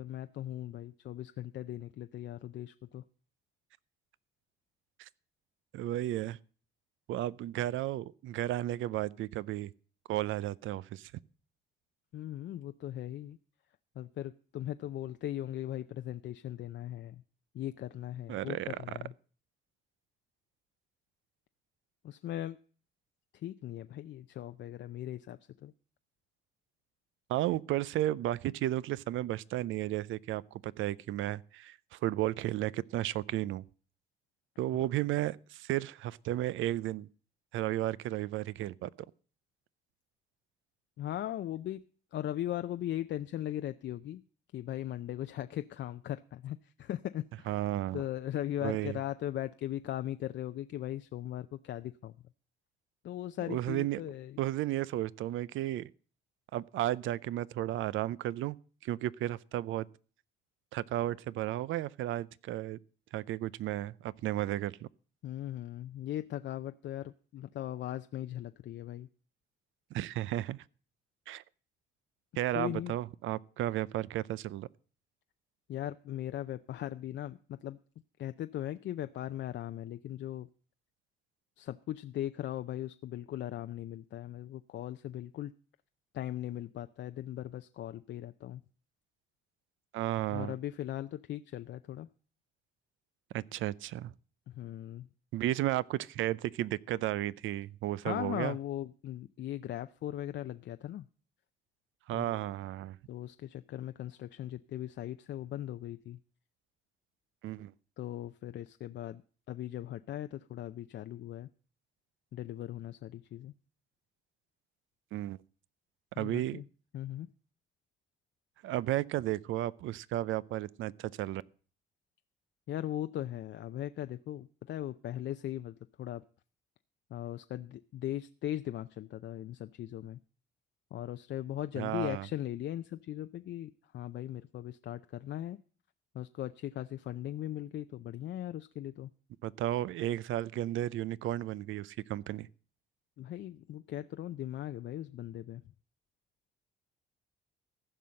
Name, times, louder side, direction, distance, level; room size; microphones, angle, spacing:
voice 1, 0.0-3.0 12.1-13.4 14.0-17.2 17.5-19.1 22.0-22.6 23.3-25.7 41.0-41.8 42.1-44.2 44.5-47.5 47.9-52.1 53.0-54.4 65.2-69.1 72.5-72.9 75.7-77.8 78.2-80.5 81.6-85.5 86.1-88.6 90.3-92.1 94.5-95.1 98.0-101.1 102.1-102.5 103.1-106.2 108.0-109.2 109.5-111.5 112.3-113.5 116.2-116.7 116.9-117.3 122.7-126.2 127.1-130.2 130.9-135.6 136.1-139.1 143.2-145.6, left 12 dB, 65° left, 0.5 m, -39 dB
voice 2, 5.7-6.4 7.1-9.7 10.1-11.1 18.3-18.7 27.3-33.6 34.6-37.1 37.5-38.9 47.5-48.0 48.6-49.0 53.5-54.0 54.4-55.9 56.5-58.6 58.8-59.9 60.7-62.8 63.1-64.9 69.9-70.6 71.3-71.4 72.4-74.7 89.9-90.5 93.3-94.1 95.3-98.5 102.1-103.0 107.4-107.7 115.1-115.4 116.2-116.6 118.6-121.4 131.8-132.3 139.4-142.5, right 14 dB, 80° right, 0.5 m, -33 dB
15.0 x 5.6 x 7.5 m
cardioid pair, 90°, 20 cm